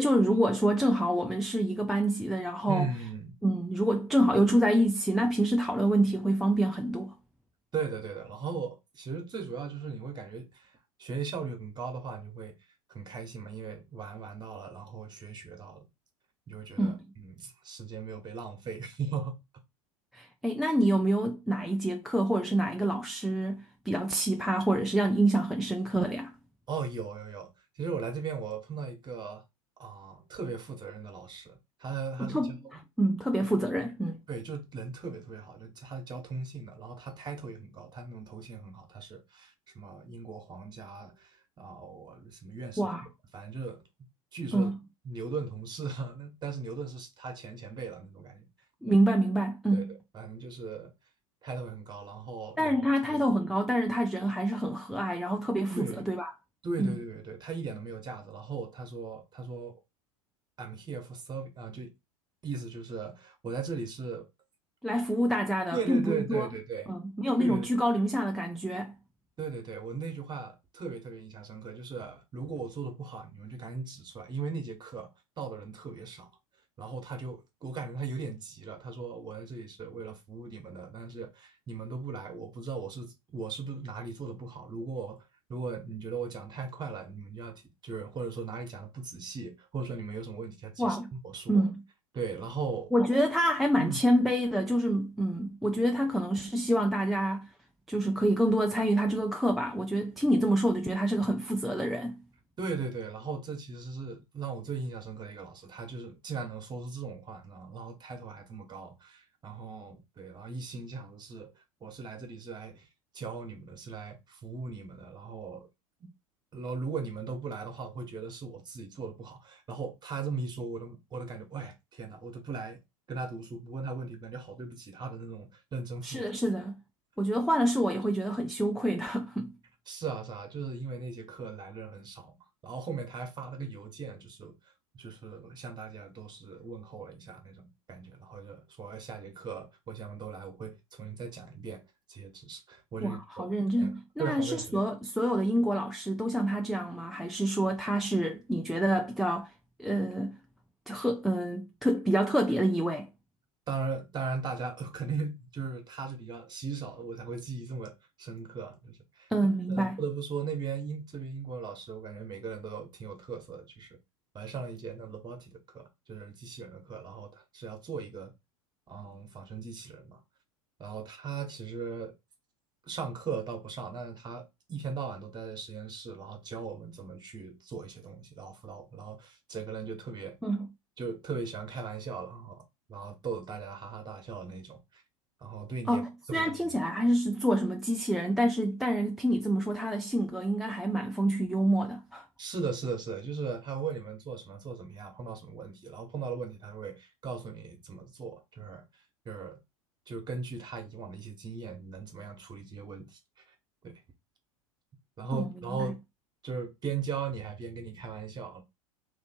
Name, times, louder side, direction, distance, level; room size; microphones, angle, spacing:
voice 1, 0.0-2.9 3.4-7.1 16.8-17.0 20.1-26.3 32.2-34.2 42.8-43.1 44.5-44.7 48.8-49.9 52.6-56.3 56.8-56.9 64.8-66.5 66.9-68.9 90.8-91.1 91.5-91.8 92.9-97.5 97.9-102.2 126.0-126.8 127.2-129.5 143.0-149.5 149.8-150.4 150.9-153.1 159.3-160.0 180.4-180.7 185.9-192.2 205.3-205.4 205.8-205.9, right 1 dB, ahead, 0.4 m, -27 dB
voice 2, 2.7-3.4 7.7-12.5 12.9-15.9 16.5-19.4 26.7-27.5 27.7-29.4 29.8-32.8 33.4-33.5 34.3-42.9 43.3-43.8 44.3-44.7 45.0-48.5 49.7-49.9 50.1-50.9 51.4-52.8 53.1-53.2 55.7-56.0 56.6-59.8 60.6-61.9 62.4-64.3 65.7-66.9 67.4-67.7 69.4-75.1 75.4-76.3 76.8-85.2 85.5-91.6 92.1-92.9 93.8-94.0 102.6-112.9 113.1-115.7 116.5-122.8 123.1-126.2 129.9-132.4 132.6-141.8 142.1-143.5 143.8-143.9 144.2-144.8 153.7-159.3 159.7-164.0 164.3-168.3 168.9-170.2 170.8-172.1 172.8-180.4 181.0-182.6 182.9-185.0 185.4-186.0 186.3-186.8 192.4-198.9 199.2-199.6 200.1-203.5 203.8-204.0 205.2-206.0 206.4-208.6, right 5 dB, 25° right, 1.3 m, -38 dB
3.2 x 2.8 x 4.3 m
figure-of-eight pair, 90°, 18 cm